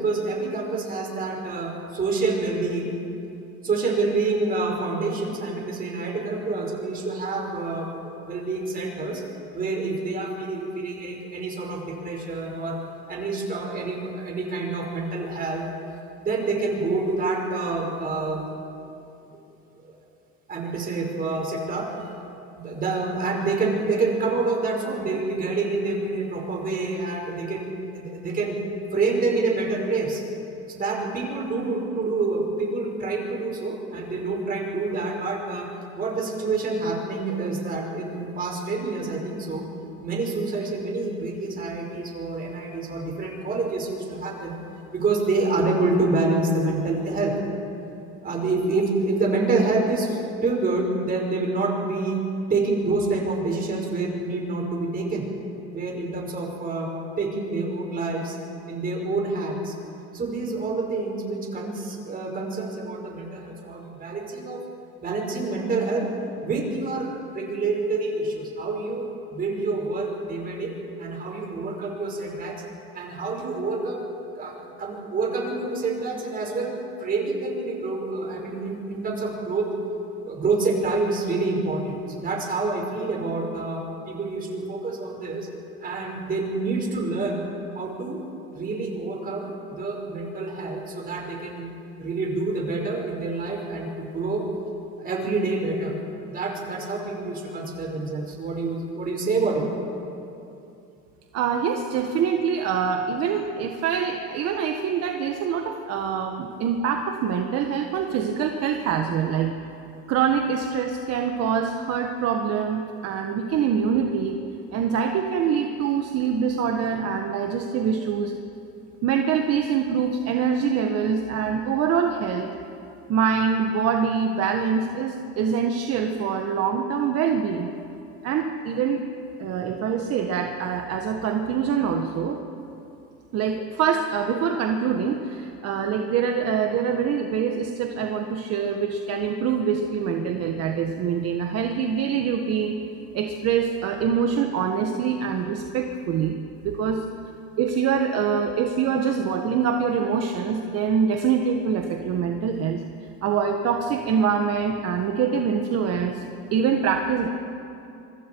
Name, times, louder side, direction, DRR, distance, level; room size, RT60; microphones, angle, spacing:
voice 1, 0.0-2.9 3.6-9.2 9.5-15.6 16.2-18.4 19.8-19.9 20.5-22.0 22.5-28.6 28.9-30.2 30.7-35.7 35.9-39.6 40.0-44.6 44.9-47.4 48.2-52.2 52.5-55.2 55.7-58.4 58.7-59.7 60.1-64.7 65.0-66.1 66.4-72.6 72.9-74.1 74.4-79.8 80.2-85.5 85.8-87.4 87.7-88.2 88.5-91.7 92.0-94.5 95.0-96.0 96.3-99.6, right 3 dB, 30° right, 0 dB, 5.2 m, -27 dB
voice 2, 101.3-109.5 110.1-114.4 114.7-118.3 119.0-122.5 123.1-127.7 128.2-129.0 129.4-132.4 133.3-142.8 143.1-146.3 146.6-147.0 147.6-152.8 153.2-156.2 156.5-157.3, right 7 dB, 55° right, 4 dB, 1.4 m, -24 dB
26.0 x 24.5 x 4.6 m, 2.7 s
cardioid pair, 125°, 30 cm